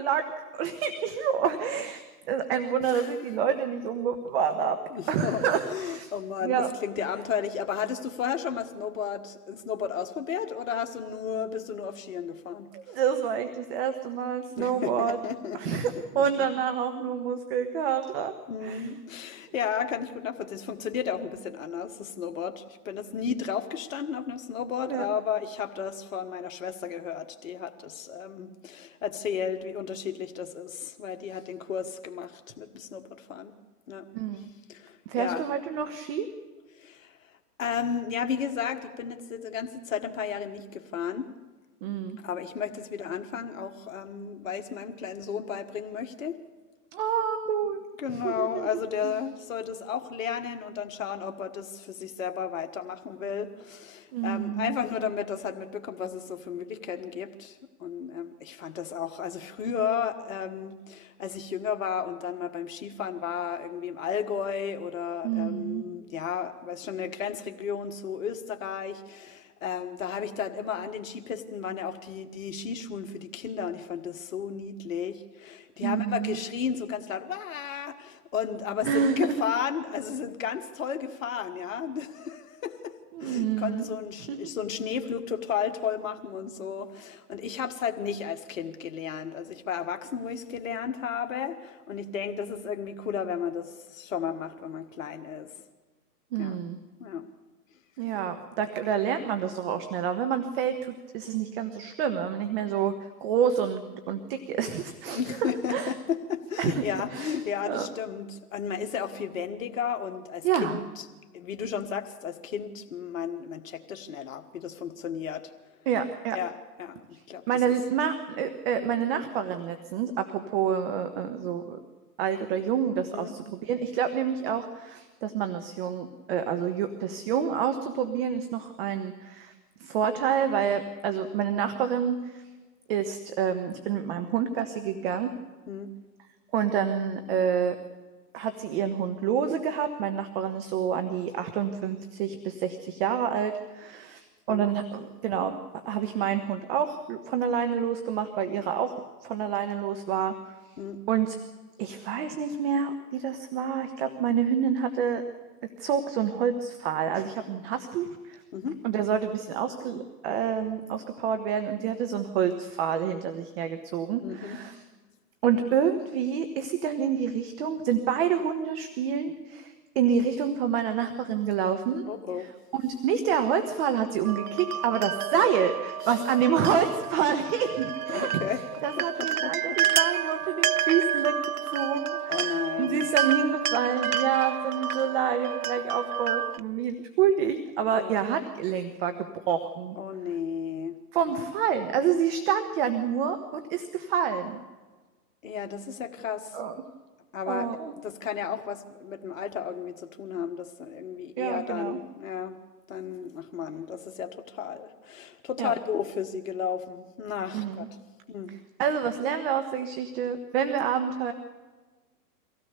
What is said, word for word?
lag ein Wunder, dass ich die Leute nicht umgefahren habe. Oh Mann, ja. Das klingt ja abenteuerlich. Aber hattest du vorher schon mal Snowboard, Snowboard ausprobiert oder hast du nur, bist du nur auf Skiern gefahren? Das war echt das erste Mal Snowboard. Und danach auch nur Muskelkater. Mhm. Ja, kann ich gut nachvollziehen. Es funktioniert ja auch ein bisschen anders, das Snowboard. Ich bin jetzt nie drauf gestanden auf einem Snowboard, ja. aber ich habe das von meiner Schwester gehört. Die hat es ähm, erzählt, wie unterschiedlich das ist, weil die hat den Kurs gemacht mit dem Snowboardfahren. Ja. Mhm. Fährst ja. du heute noch Ski? Ähm, ja, wie gesagt, ich bin jetzt die ganze Zeit ein paar Jahre nicht gefahren. Mhm. Aber ich möchte es wieder anfangen, auch ähm, weil ich es meinem kleinen Sohn beibringen möchte. Oh, cool. Genau, also der sollte es auch lernen und dann schauen, ob er das für sich selber weitermachen will. Mhm. Ähm, einfach nur damit er halt mitbekommt, was es so für Möglichkeiten gibt. Und ähm, ich fand das auch, also früher, ähm, als ich jünger war und dann mal beim Skifahren war, irgendwie im Allgäu oder mhm. ähm, ja, weiß schon, eine Grenzregion zu Österreich, Ähm, da habe ich dann immer an den Skipisten, waren ja auch die, die Skischulen für die Kinder und ich fand das so niedlich. Die haben immer geschrien, so ganz laut, Wah! Und, aber sind gefahren, also sind ganz toll gefahren, ja. Mhm. Konnten so einen, so einen Schneeflug total toll machen und so. Und ich habe es halt nicht als Kind gelernt. Also ich war erwachsen, wo ich es gelernt habe. Und ich denke, das ist irgendwie cooler, wenn man das schon mal macht, wenn man klein ist. Mhm. Ja, ja. Ja, da, da lernt man das doch auch schneller. Wenn man fällt, tut, ist es nicht ganz so schlimm, wenn man nicht mehr so groß und, und dick ist. ja, ja, das ja. stimmt. Und man ist ja auch viel wendiger und als ja. Kind, wie du schon sagst, als Kind, man, man checkt es schneller, wie das funktioniert. Ja, ja. ja, ja ich glaub, meine, äh, meine Nachbarin letztens, apropos äh, so alt oder jung, das auszuprobieren, ich glaube nämlich auch, dass man das jung, äh, also das jung auszuprobieren, ist noch ein Vorteil, weil, also meine Nachbarin ist, ähm, ich bin mit meinem Hund Gassi gegangen mhm. und dann äh, hat sie ihren Hund Lose gehabt. Meine Nachbarin ist so an die achtundfünfzig bis sechzig Jahre alt und dann, genau, habe ich meinen Hund auch von alleine losgemacht, weil ihre auch von alleine los war mhm. und ich weiß nicht mehr, wie das war. Ich glaube, meine Hündin hatte, zog so einen Holzpfahl. Also ich habe einen Husky mhm. und der sollte ein bisschen ausge, äh, ausgepowert werden und sie hatte so einen Holzpfahl hinter sich hergezogen. Mhm. Und irgendwie ist sie dann in die Richtung, sind beide Hunde spielen, in die Richtung von meiner Nachbarin gelaufen. Okay. Und nicht der Holzpfahl hat sie umgekickt, aber das Seil, was an dem Holzpfahl hing, okay. das hat sie dann unter die Beine und in den Füßen weggezogen. Oh und sie ist dann hingefallen. Ja, es tut mir so leid, ich habe gleich aufgeholfen, mich entschuldigt. Aber ihr Handgelenk war gebrochen. Oh nee. Vom Fallen. Also sie stand ja nur und ist gefallen. Ja, das ist ja krass. Oh. Aber oh. das kann ja auch was mit dem Alter irgendwie zu tun haben, dass dann irgendwie eher ja, genau. dann, ja, dann, ach Mann, das ist ja total, total ja. doof für sie gelaufen. Na, mhm. Gott. Mhm. Also, was lernen wir aus der Geschichte? Wenn wir Abenteuer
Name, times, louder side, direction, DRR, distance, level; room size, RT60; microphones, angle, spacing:
voice 1, 0.0-2.0 2.3-4.8 5.1-6.1 6.4-6.7 12.7-15.2 15.5-18.3 18.6-18.9 24.9-25.0 34.1-34.4 35.1-36.3 41.8-42.2 46.9-47.8 48.1-48.7 54.1-54.8 65.2-65.8 75.8-76.4 78.8-79.4 83.1-83.9 84.3-84.5 96.3-96.8 98.0-105.9 106.6-106.8 107.1-107.3 107.7-107.9 110.4-110.8 115.9-116.4 117.1-117.2 117.5-121.8 122.2-129.5 129.8-132.4 132.9-135.3 136.5-137.8 138.3-145.6 145.8-148.9 149.2-150.3 151.1-151.4 151.8-155.2 155.8-158.4 158.8-164.7 165.4-172.0 172.4-172.5 172.7-178.4 178.8-181.4 181.7-189.2 189.5-190.0 191.1-194.6 196.5-196.7 197.5-197.9 201.4-202.0 205.6-205.7 207.5-207.9 208.8-211.3, right 8 dB, 40° right, 8 dB, 1.4 m, -28 dB
voice 2, 4.9-13.0 14.5-15.8 16.1-16.5 18.5-33.6 33.9-34.1 34.4-34.5 34.7-35.4 36.7-37.2 37.6-41.3 42.2-46.4 48.0-82.9 83.2-95.5 96.3-96.6 97.0-97.3 105.1-111.0 111.3-115.5 116.3-117.0 117.3-117.7 118.8-118.9 123.1-123.3 135.7-135.9 144.5-144.7 150.8-151.0 158.5-158.8 164.2-164.6 172.1-172.5 178.1-179.8 182.3-183.0 187.8-188.2 190.0-191.0 191.3-191.5 195.4-196.6 197.3-197.7 198.0-202.6 202.9-207.8 208.3-208.5, left 7 dB, 55° left, 7 dB, 1.6 m, -33 dB
sound 1, 174.2-186.6, right 10 dB, 70° right, 0.7 m, -29 dB
24.0 x 16.5 x 6.8 m, 1.3 s
hypercardioid pair, 130°, 47 cm